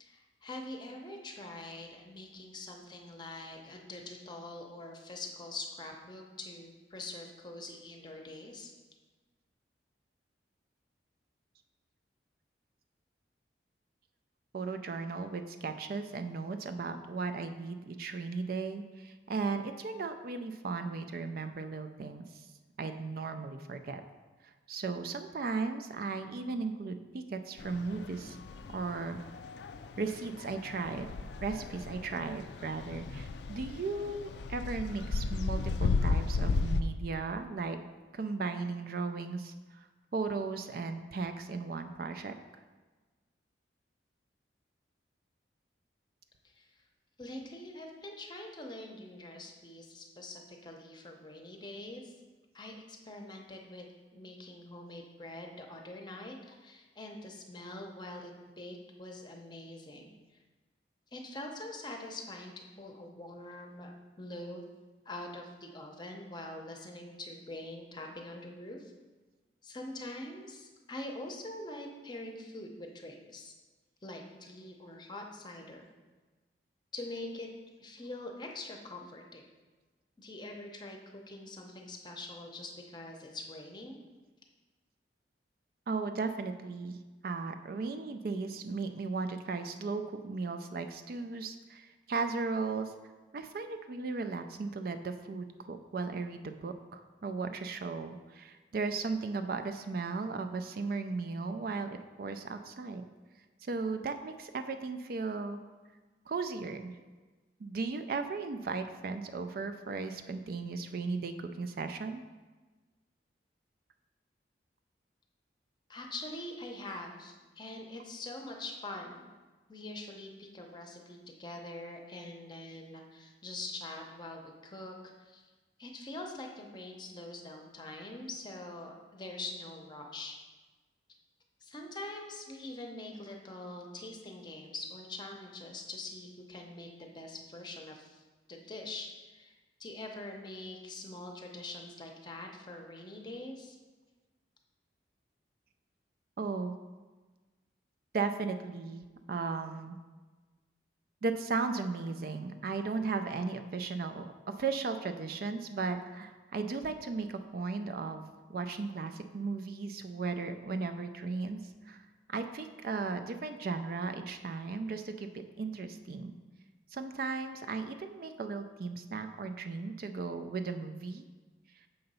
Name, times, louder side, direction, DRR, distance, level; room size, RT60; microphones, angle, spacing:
voice 1, 0.0-8.7 46.5-46.7 47.2-52.1 52.5-53.9 54.1-60.1 61.1-63.9 64.2-64.6 65.0-68.9 69.6-73.5 74.0-75.9 76.9-77.5 77.8-79.4 80.2-84.0 115.9-119.2 119.7-125.4 125.8-130.4 131.6-138.2 138.5-143.8, left 2 dB, 25° left, 2 dB, 0.7 m, -44 dB
voice 2, 14.5-22.5 22.8-24.0 24.4-28.4 28.7-29.2 30.0-31.2 31.4-37.8 38.1-39.9 40.1-42.3 85.9-92.9 93.3-103.1 103.6-105.6 106.3-106.9 107.6-112.2 146.4-146.8 148.1-150.0 151.2-161.6 161.9-165.3 165.6-166.4 166.9-171.2, right 4 dB, 50° right, 8 dB, 0.3 m, -36 dB
sound 1, 27.6-36.8, left 4 dB, 65° left, 0.3 m, -35 dB
6.8 x 3.9 x 5.4 m, 1.3 s
head